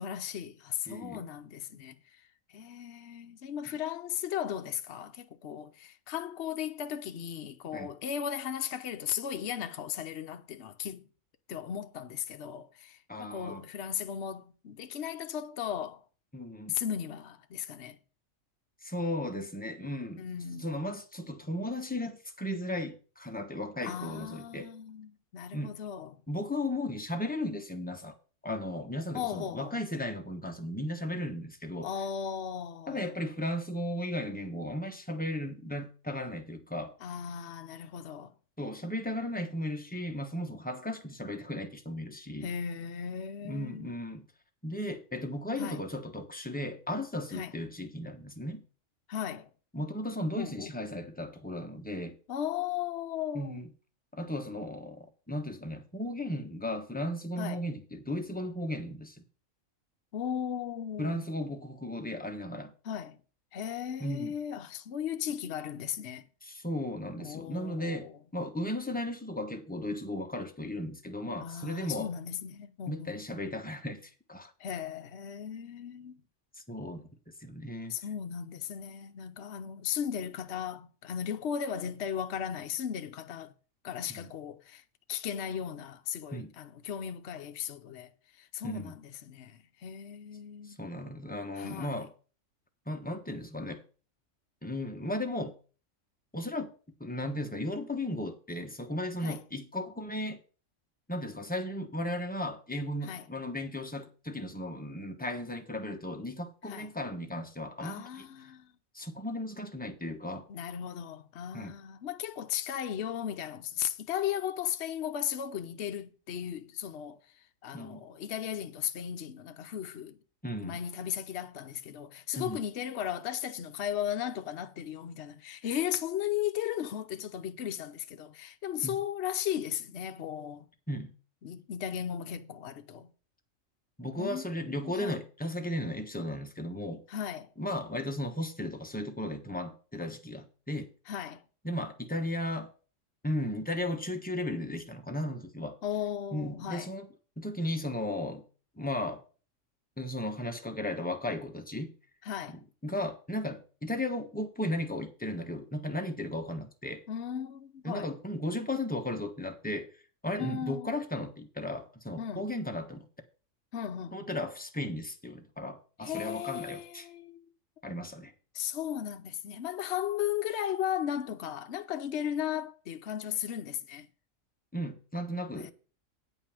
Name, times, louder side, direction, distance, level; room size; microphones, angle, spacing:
voice 1, 0.0-2.2 2.5-11.1 11.5-16.0 16.7-18.0 20.2-20.7 23.8-26.2 29.1-29.8 31.8-33.1 37.0-38.4 42.4-43.9 45.6-45.8 47.3-47.5 49.1-49.5 50.4-50.7 52.3-53.6 57.4-57.6 60.1-61.2 62.8-63.2 63.5-66.2 67.2-68.2 71.4-73.2 74.6-76.2 77.9-83.5 83.8-88.1 88.4-90.8 91.6-92.1 99.2-99.4 103.0-103.3 106.7-106.9 107.8-108.7 110.5-120.2 120.6-130.7 131.4-133.1 134.2-134.5 134.8-135.2 137.1-137.5 141.1-141.4 145.8-146.9 152.2-152.6 157.1-158.1 160.4-160.9 162.2-162.5 163.7-164.3 166.0-167.4 168.5-174.1 175.5-175.7, left 9 dB, 60° left, 0.9 m, -36 dB
voice 2, 0.9-1.2 7.7-7.9 13.1-13.6 16.3-16.8 18.8-20.2 20.6-24.7 25.5-25.8 26.3-28.2 28.4-31.9 32.9-36.9 38.6-42.5 43.4-44.3 44.6-48.6 49.7-52.2 53.3-53.7 54.1-59.2 61.0-62.7 64.0-64.3 66.4-72.1 72.9-74.0 74.3-74.5 76.5-77.1 77.4-77.9 84.1-84.2 86.3-86.5 88.6-88.9 90.7-92.1 92.9-93.8 94.6-95.6 96.3-96.7 97.0-100.4 101.1-108.5 108.9-110.4 111.5-111.7 117.7-118.0 120.4-120.8 122.4-122.6 128.8-128.9 130.9-131.1 134.0-137.0 137.6-140.9 141.6-142.7 143.2-145.8 146.3-147.1 147.4-148.4 148.8-149.2 150.0-151.9 152.5-157.0 157.8-163.1 164.1-167.1 167.8-168.3 174.7-175.7, left 1 dB, 5° left, 1.1 m, -35 dB
8.8 x 5.4 x 7.2 m
omnidirectional pair, 1.4 m